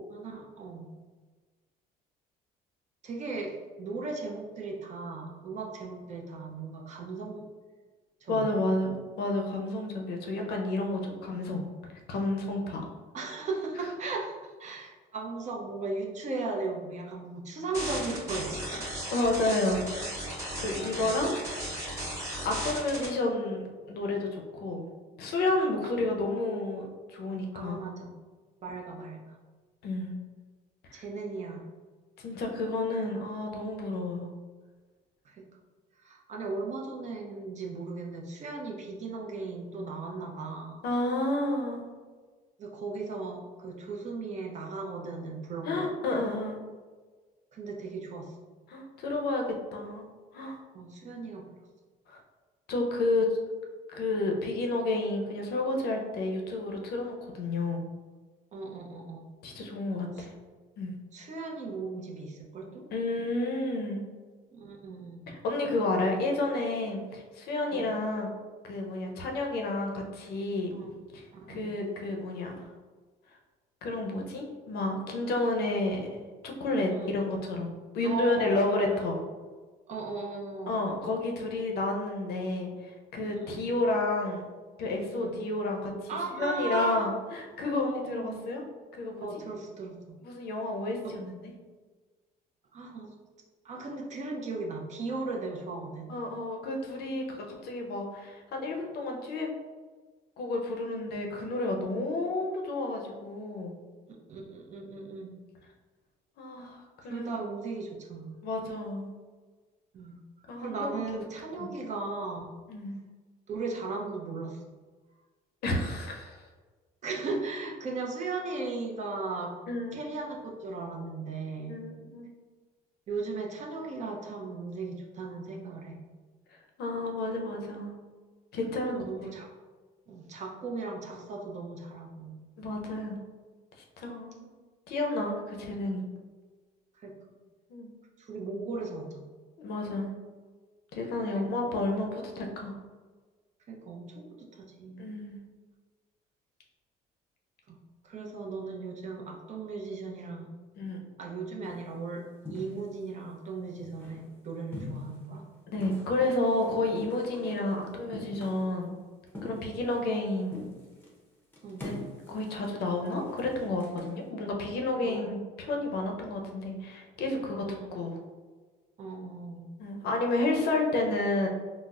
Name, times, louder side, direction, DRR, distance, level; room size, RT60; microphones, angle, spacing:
voice 1, 0.1-0.9 3.0-7.5 8.2-8.6 13.1-18.9 20.7-21.1 27.5-28.2 28.6-29.4 30.9-31.7 35.2-35.4 36.0-40.8 42.6-46.0 47.5-48.3 50.7-51.5 58.5-59.3 60.2-60.3 61.1-62.8 64.5-65.2 67.7-67.9 69.2-69.3 70.7-70.9 71.3-71.7 76.9-77.2 78.0-79.0 79.9-81.0 83.3-83.7 85.1-85.4 86.1-87.1 87.8-88.5 89.2-90.2 91.0-91.1 92.7-93.1 93.6-96.1 104.3-105.3 107.1-108.4 109.9-110.2 110.6-112.5 113.5-114.6 117.0-119.6 119.9-121.8 123.1-126.0 128.9-129.5 130.1-132.4 137.0-137.3 138.2-139.2 141.3-141.5 143.7-145.0 147.7-147.8 148.0-150.5 151.2-152.2 152.5-155.4 158.7-158.9 161.6-161.9 165.0-165.3 167.6-167.9 169.0-169.7, right 3 dB, 45° right, -1 dB, 0.6 m, -37 dB
voice 2, 8.3-11.7 12.1-12.9 19.1-19.8 20.6-21.3 21.7-22.0 22.4-24.9 25.2-27.8 29.8-30.1 30.9-31.0 32.2-34.3 40.8-41.8 45.6-46.6 48.7-49.4 49.7-50.1 50.3-50.6 52.1-52.2 52.7-53.3 53.9-57.8 59.4-60.3 60.8-60.9 62.9-64.1 65.3-68.3 68.6-70.7 71.1-71.2 71.5-72.6 73.8-79.2 80.7-84.4 84.8-88.6 88.9-89.3 90.2-91.4 95.1-95.2 96.1-99.5 100.4-103.7 106.4-107.4 108.4-109.1 110.5-111.0 111.6-111.7 112.7-113.0 115.6-116.4 119.7-120.1 121.7-122.3 126.8-128.0 128.5-129.0 132.6-133.2 134.0-134.5 134.9-136.1 137.7-137.9 139.6-140.2 140.9-142.7 145.0-145.4 150.8-151.0 155.7-158.9 159.4-160.6 161.8-162.0 162.3-168.1 169.8-171.5, left 2 dB, 70° left, 1 dB, 0.6 m, -31 dB
sound 1, 17.7-23.0, right 1 dB, 15° right, 1.3 m, -36 dB
sound 2, 151.6-151.9 152.4-153.1 153.6-154.3 154.7-155.4 155.8-157.8 158.1-158.8 159.3-160.2 160.5-161.1 161.5-164.1, left 1 dB, 10° left, 0.6 m, -44 dB
3.9 x 2.0 x 2.3 m, 1.4 s
cardioid pair, 110°, 17 cm